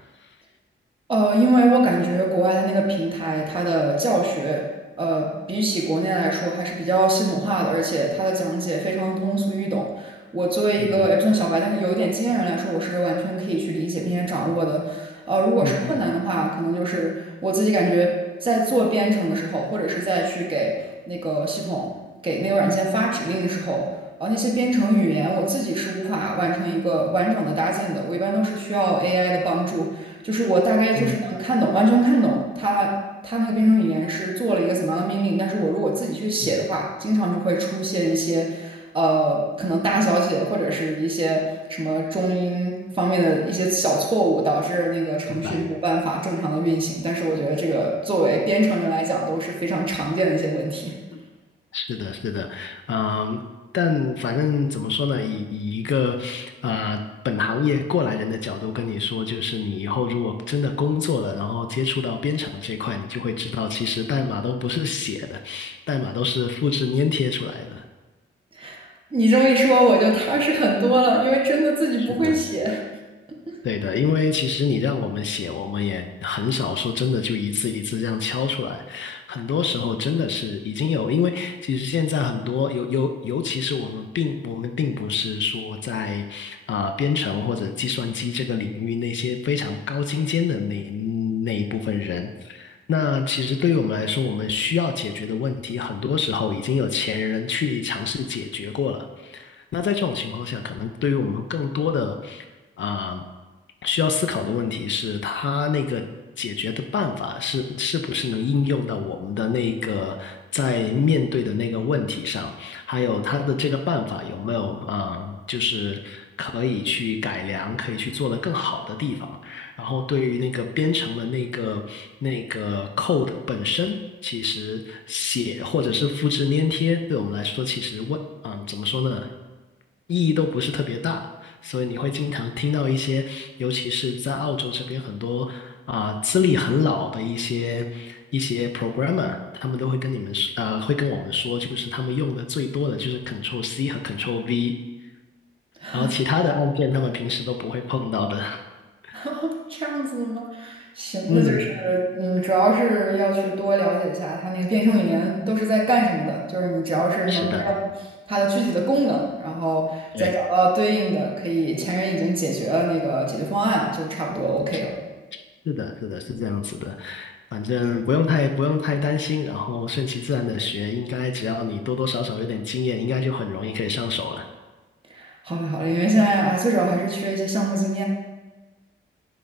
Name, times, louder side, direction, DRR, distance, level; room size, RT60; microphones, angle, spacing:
voice 1, 1.1-4.6 5.0-20.7 21.1-21.9 22.2-23.9 24.2-32.9 33.2-51.0 68.5-72.8 73.5-73.6 145.8-146.1 149.1-157.7 158.3-164.9 175.1-178.0, right 1 dB, 25° right, -1 dB, 1.1 m, -22 dB
voice 2, 15.6-16.0 31.0-31.2 36.4-36.6 45.3-45.7 51.7-53.4 53.7-67.8 72.0-72.4 73.6-102.5 102.8-103.2 103.8-106.0 106.4-124.0 124.2-129.3 130.1-144.7 145.9-148.6 149.0-149.3 151.3-151.7 157.3-157.6 160.1-160.3 164.7-164.8 165.6-174.5, left 6 dB, 65° left, 7 dB, 0.5 m, -25 dB
10.0 x 5.9 x 2.6 m, 1.2 s
wide cardioid pair, 115°, 21 cm